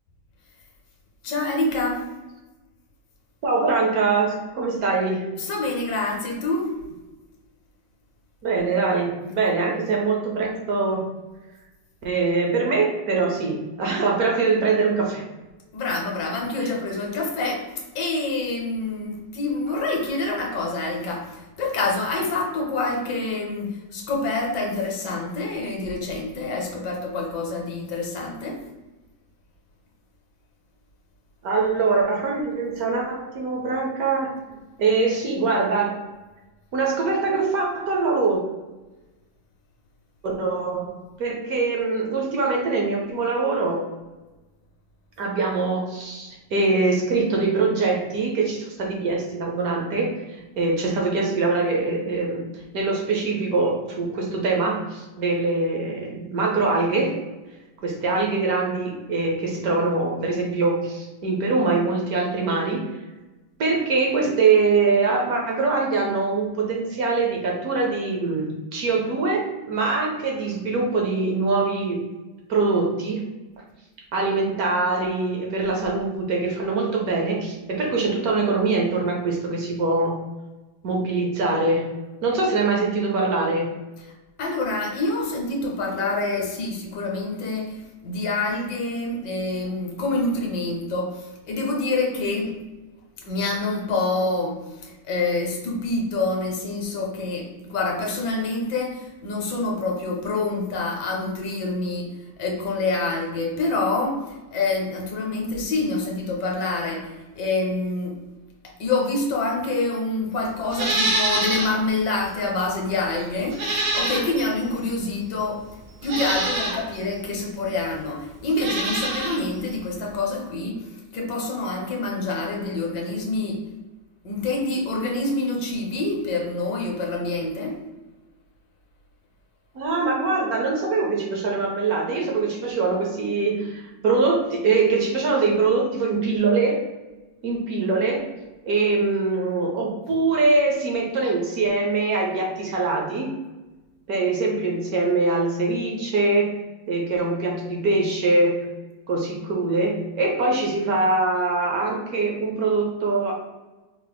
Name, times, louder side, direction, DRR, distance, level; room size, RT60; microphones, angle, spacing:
voice 1, 1.2-2.1 5.4-6.7 15.7-17.7 17.9-28.6 84.4-92.5 93.2-102.1 102.4-108.2 108.8-115.6 116.0-123.6 124.2-127.8, left 3 dB, 75° left, 0 dB, 1.3 m, -26 dB
voice 2, 3.4-5.3 8.4-11.1 12.0-15.2 16.6-16.8 31.4-34.3 34.8-36.0 36.7-38.4 40.2-43.9 45.2-52.5 52.7-57.2 57.8-62.8 63.6-72.0 72.5-73.2 74.1-80.2 80.8-81.9 82.2-83.7 129.7-136.8 137.4-138.3 138.6-143.4 144.1-146.5 146.9-148.7 149.1-153.3, right 3 dB, 65° right, 0 dB, 1.0 m, -23 dB
Livestock farm animals working animals, 110.7-111.8 112.2-112.3 113.5-114.6 115.4-115.5 116.0-116.8 118.5-119.4 119.7-119.8, right 2 dB, 80° right, 1.5 m, -25 dB
4.7 x 2.0 x 3.4 m, 1.1 s
omnidirectional pair, 2.0 m